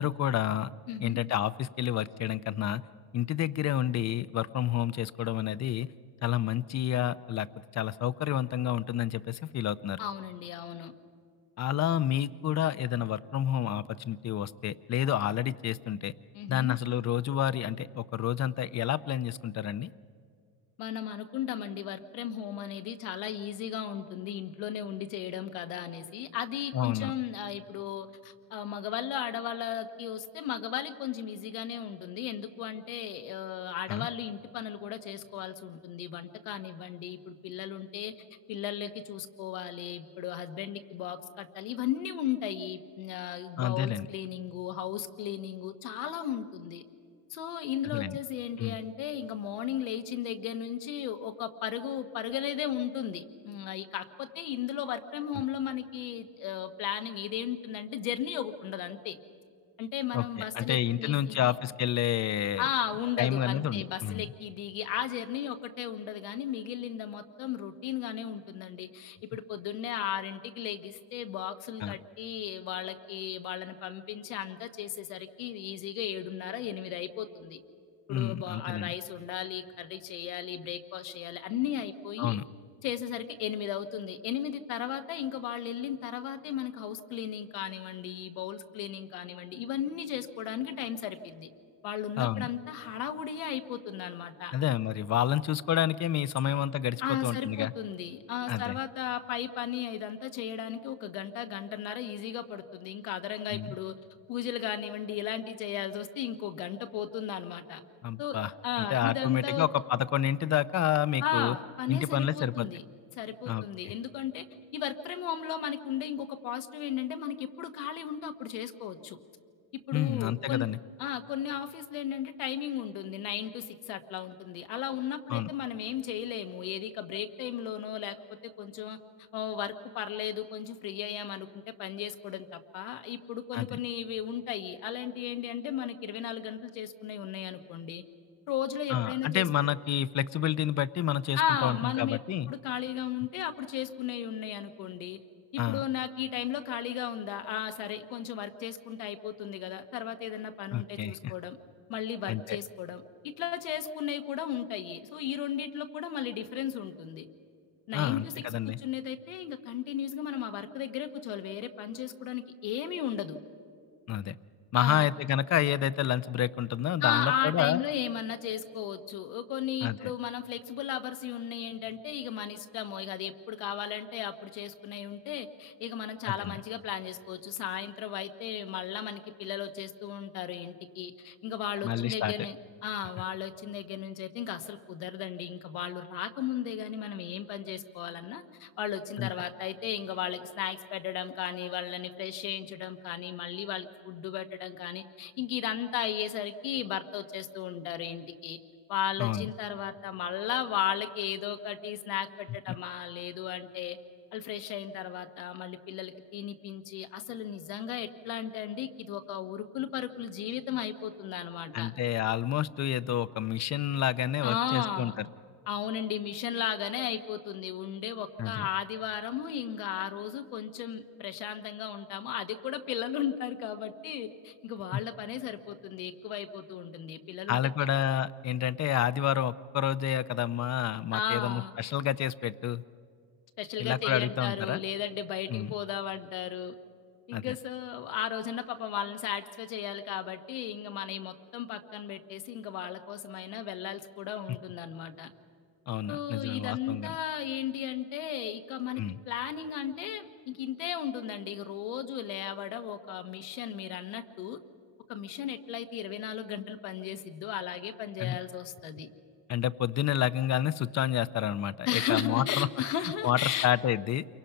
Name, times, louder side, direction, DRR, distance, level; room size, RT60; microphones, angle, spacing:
voice 1, 0.0-0.7 1.0-2.8 3.1-5.9 6.2-7.5 7.7-10.0 11.6-16.1 16.5-19.9 26.7-27.1 33.9-34.1 43.6-44.1 47.9-48.2 48.6-48.8 60.1-60.3 60.5-62.7 63.2-64.2 71.8-72.0 78.1-78.9 82.2-82.4 92.2-92.5 94.5-97.7 98.5-98.8 103.5-103.7 108.0-108.5 108.8-111.6 111.9-112.7 113.5-113.9 119.9-120.8 125.3-125.5 133.5-133.8 138.9-142.5 145.6-145.8 150.7-151.3 152.3-152.6 157.9-158.8 164.1-164.3 164.7-167.8 169.8-170.1 176.3-176.6 181.8-182.3 189.2-189.3 199.2-199.5 211.7-215.3 218.4-218.7 224.9-225.0 227.5-232.8 233.8-234.8 235.5-235.7 237.3-237.5 245.9-247.2 249.0-249.2 258.2-258.4 259.5-262.7 263.0-264.2, left 11 dB, 35° left, 17 dB, 0.6 m, -29 dB
voice 2, 0.9-1.2 10.0-10.9 16.3-16.8 20.8-38.1 38.5-46.8 47.3-59.2 59.8-61.5 62.6-77.6 78.1-82.4 82.8-91.5 91.8-94.5 97.0-103.9 104.3-107.8 108.2-108.4 108.6-109.6 111.2-112.8 113.1-114.4 114.7-119.2 119.9-120.7 121.0-128.2 128.4-129.0 129.3-138.0 138.5-139.5 141.4-142.2 142.5-145.2 145.5-151.6 151.9-153.0 153.4-157.3 157.9-158.3 158.7-163.4 164.7-165.1 167.0-182.6 182.8-198.6 198.9-204.0 204.3-211.9 214.4-215.1 215.7-227.6 231.1-231.7 233.6-236.7 237.3-245.3 246.1-254.6 255.1-259.1 261.8-263.7, left 10 dB, 85° left, 7 dB, 1.4 m, -35 dB
28.0 x 23.5 x 5.8 m, 2.2 s
supercardioid pair, 105°, 49 cm